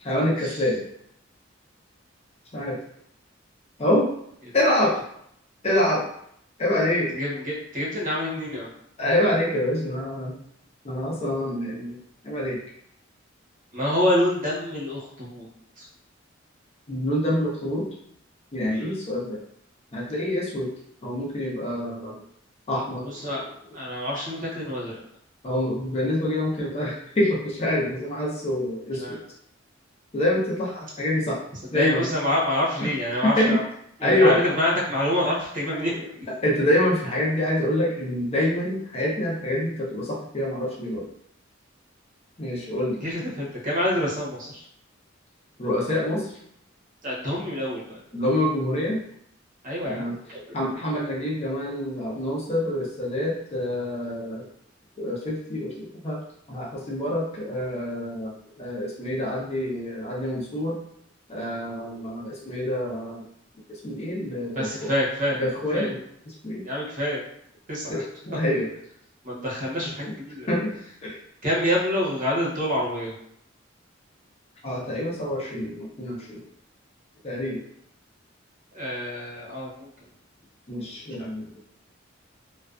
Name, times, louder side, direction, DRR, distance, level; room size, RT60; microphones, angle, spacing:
voice 1, 0.0-0.8 2.5-2.8 3.8-4.1 4.5-5.0 5.6-6.0 6.6-7.1 9.0-10.4 10.8-12.0 12.2-12.6 16.9-17.9 18.5-19.4 19.9-20.7 21.0-22.2 22.7-23.0 25.4-29.2 30.1-31.4 31.7-32.1 33.2-33.6 34.0-34.4 35.7-35.8 36.4-41.1 42.4-43.0 45.6-46.3 48.1-49.0 49.8-50.2 50.5-54.4 55.0-56.2 56.5-60.8 61.3-63.2 63.8-64.9 65.3-66.0 66.3-66.6 67.9-68.7 70.5-70.8 71.0-71.2 74.6-76.4 77.2-77.6 80.7-81.7, left 1 dB, 35° left, -4 dB, 0.6 m, -26 dB
voice 2, 7.1-8.7 13.7-15.5 15.8-15.9 18.7-18.9 23.0-23.4 23.7-25.0 29.0-29.2 31.6-33.6 34.0-36.0 43.0-44.6 47.0-47.8 49.6-50.1 64.6-65.4 65.7-65.9 66.6-67.2 67.7-68.0 69.2-70.5 71.4-73.1 78.7-79.9 81.2-81.3, left 1 dB, 45° right, -4 dB, 0.7 m, -27 dB
2.3 x 2.2 x 2.3 m, 0.71 s
head